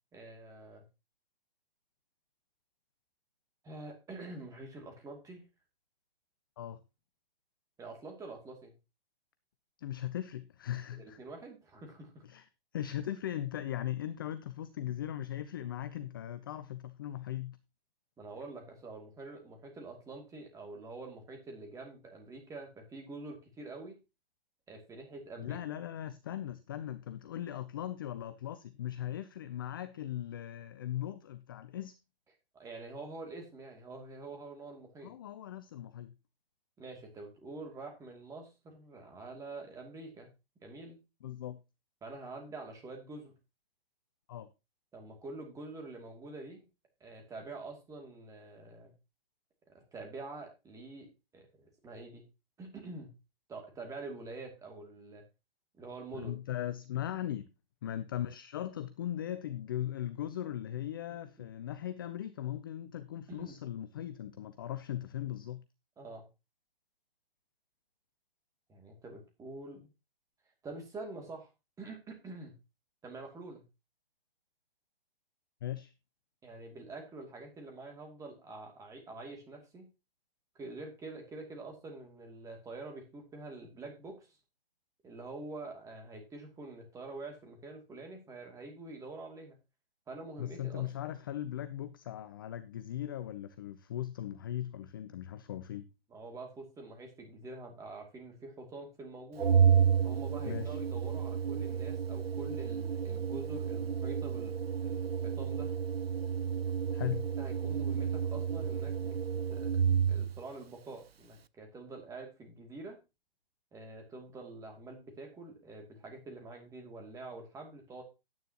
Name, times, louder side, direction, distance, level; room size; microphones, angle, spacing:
voice 1, 0.1-0.8 3.6-5.4 7.8-8.7 11.0-12.2 18.2-24.0 24.7-25.6 32.5-35.1 36.8-40.3 40.6-41.0 42.0-43.3 44.9-46.6 47.0-48.9 49.7-51.1 51.3-52.2 52.6-53.1 53.5-55.2 55.8-56.4 61.4-61.5 63.3-63.6 66.0-66.3 68.7-69.9 70.6-71.5 71.8-72.5 73.0-73.6 76.4-79.9 80.6-84.4 85.0-89.5 90.1-90.9 96.1-99.5 100.0-105.7 107.4-109.2 109.5-113.0 113.7-118.0, right 2 dB, 10° right, 2.5 m, -46 dB
voice 2, 9.8-11.2 12.2-12.5 12.7-17.6 25.4-32.0 35.0-36.1 41.2-41.6 44.3-44.5 56.1-57.4 57.8-65.6 75.6-75.9 90.4-95.9 100.4-100.8 106.9-107.3, left 11 dB, 25° left, 0.4 m, -38 dB
Organ, 99.4-110.4, right 7 dB, 90° right, 0.6 m, -31 dB
11.0 x 9.5 x 2.9 m
figure-of-eight pair, 135°, 30 cm